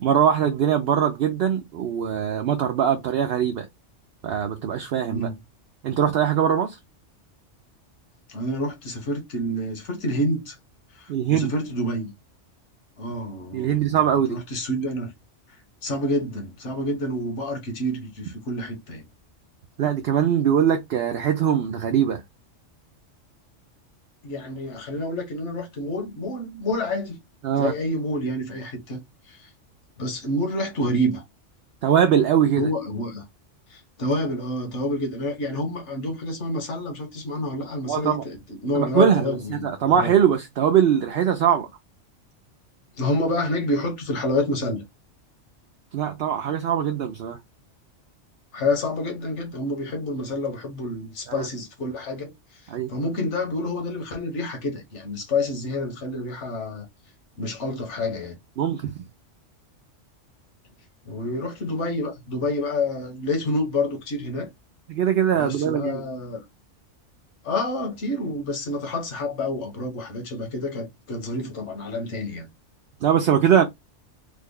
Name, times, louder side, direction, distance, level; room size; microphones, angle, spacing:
voice 1, 0.0-3.7 4.2-5.3 5.8-6.8 11.1-11.5 13.5-14.4 19.8-22.2 27.4-27.7 31.8-32.7 37.9-38.2 38.7-41.7 45.9-47.4 51.3-51.5 52.7-52.9 58.6-58.9 64.9-66.0 73.0-73.6, right 9 dB, 60° right, 0.8 m, -21 dB
voice 2, 5.0-5.4 8.3-10.6 11.0-12.1 13.0-14.0 14.3-15.1 15.8-19.0 24.2-27.2 27.6-29.0 29.3-29.5 30.0-31.2 32.6-33.2 33.7-40.1 43.0-44.8 48.5-56.9 57.4-58.4 61.0-64.5 65.3-66.4 67.4-72.5, left 1 dB, 70° left, 1.4 m, -28 dB
3.5 x 2.2 x 3.7 m
omnidirectional pair, 1.3 m